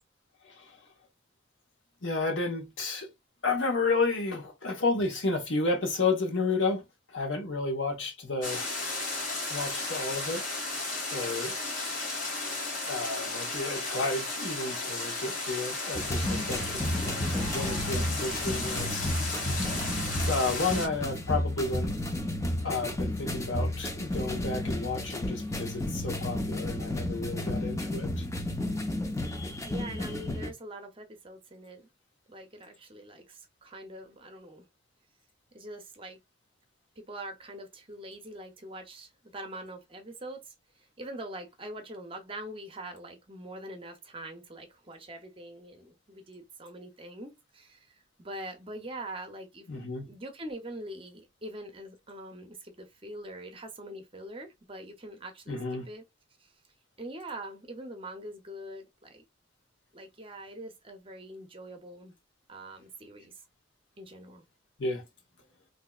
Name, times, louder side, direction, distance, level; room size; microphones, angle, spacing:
voice 1, 0.4-0.8 2.0-3.1 3.4-6.8 7.1-8.7 9.5-10.4 11.1-11.6 12.9-17.0 17.3-19.1 20.2-21.9 22.6-28.2 49.7-50.1 55.5-55.9 64.8-65.0, left 3 dB, 70° left, 1.1 m, -31 dB
sound 1, 8.4-20.9, left 2 dB, 40° left, 1.8 m, -34 dB
sound 2, 15.9-30.5, left 1 dB, 15° left, 0.5 m, -32 dB
voice 2, 29.6-31.8 32.3-34.6 35.5-36.2 37.0-49.7 50.1-55.6 55.9-56.0 56.4-56.5 57.0-59.2 59.9-62.2 62.5-63.4 64.0-64.4, right 1 dB, 25° right, 0.6 m, -43 dB
3.3 x 2.7 x 2.3 m
head